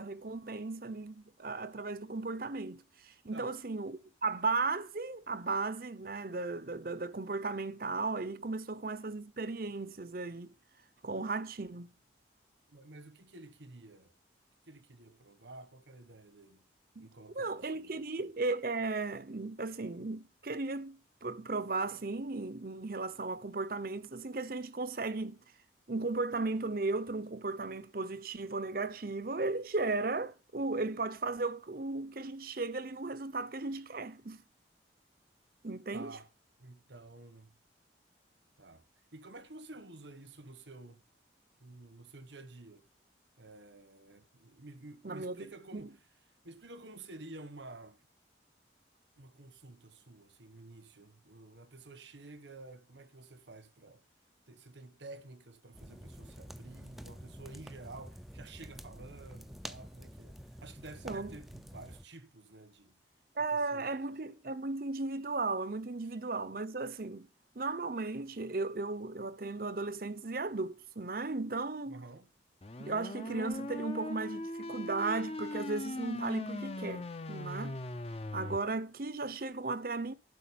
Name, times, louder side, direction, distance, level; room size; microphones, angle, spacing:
voice 1, 0.0-10.5 11.0-11.9 17.0-17.1 17.3-25.4 25.9-34.4 35.6-36.2 45.0-45.5 45.7-45.8 61.0-61.3 63.4-67.3 67.6-72.0 72.8-77.8 78.3-80.1, right 3 dB, 50° right, 0.8 m, -36 dB
voice 2, 12.7-14.1 14.7-16.7 17.0-18.3 35.9-36.3 36.6-37.5 38.6-38.8 39.1-41.0 41.6-42.9 43.4-46.0 46.4-48.0 49.2-54.0 54.5-63.0 63.4-64.0 66.0-66.1 71.9-72.3, right 2 dB, 75° right, 1.3 m, -51 dB
sound 1, 55.7-62.0, equal, ahead, 0.6 m, -48 dB
sound 2, 72.6-78.6, left 2 dB, 35° left, 0.8 m, -40 dB
11.5 x 5.0 x 8.6 m
head